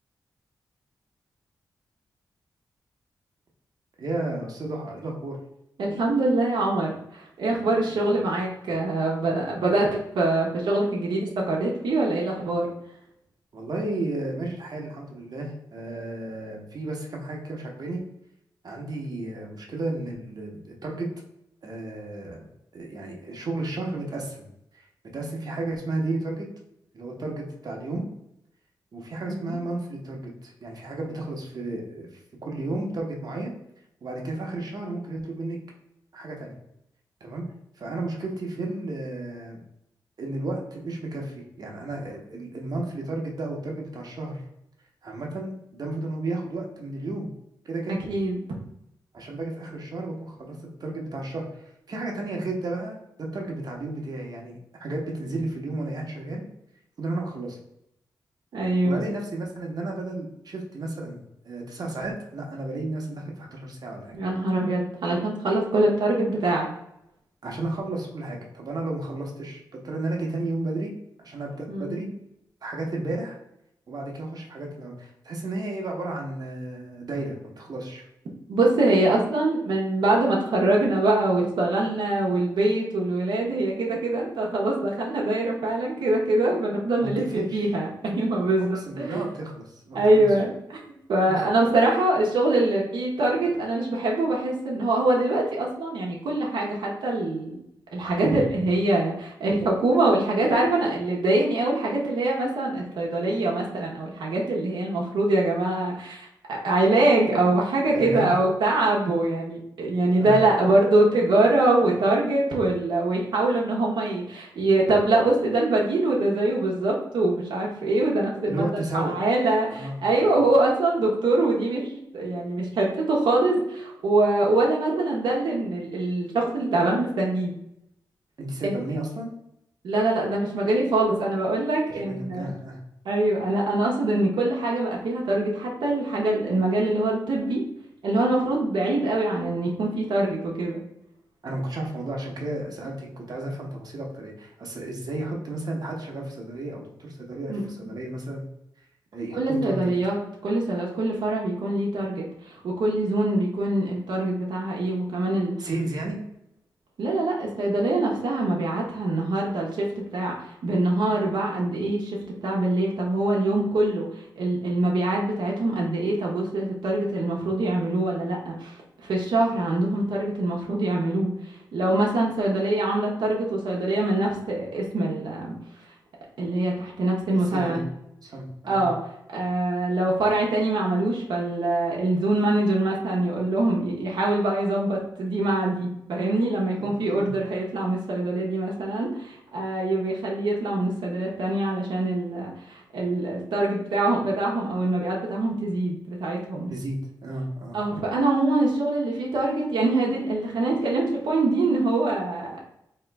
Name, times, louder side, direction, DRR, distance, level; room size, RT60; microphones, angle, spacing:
voice 1, 4.0-5.4 7.8-8.0 8.3-8.4 13.5-18.0 18.6-21.1 21.6-22.5 22.7-24.5 24.7-24.9 25.1-26.5 26.9-28.1 28.9-32.1 32.4-33.5 34.0-35.6 36.1-36.5 37.2-37.4 37.8-39.6 40.2-44.4 45.0-47.3 47.6-48.0 49.1-56.4 57.0-57.6 58.8-64.1 67.4-72.1 72.6-73.4 73.9-78.0 87.0-87.8 88.7-90.4 91.3-91.4 98.0-98.4 107.9-108.3 110.2-110.4 118.5-119.2 119.7-120.0 128.4-129.3 131.9-132.8 141.4-148.4 149.1-149.9 155.6-156.2 177.5-177.8 178.2-178.8 186.7-187.3 196.7-197.8, right 2 dB, 55° right, 0 dB, 1.0 m, -33 dB
voice 2, 5.8-9.9 10.1-12.7 29.2-29.6 47.9-48.4 58.5-59.1 64.1-66.6 71.7-72.1 78.5-87.2 87.5-89.3 89.9-90.5 91.1-97.6 97.9-118.7 118.9-127.5 128.6-128.7 129.8-132.5 133.0-137.6 138.0-140.8 147.5-147.6 149.3-150.2 150.4-155.7 157.0-159.9 160.1-162.2 162.4-164.1 164.4-168.8 169.0-175.5 176.4-177.8 178.7-179.0 179.3-196.7 197.7-202.6, right 2 dB, 85° right, -2 dB, 0.9 m, -24 dB
3.6 x 3.0 x 3.4 m, 0.79 s
cardioid pair, 80°, 8 cm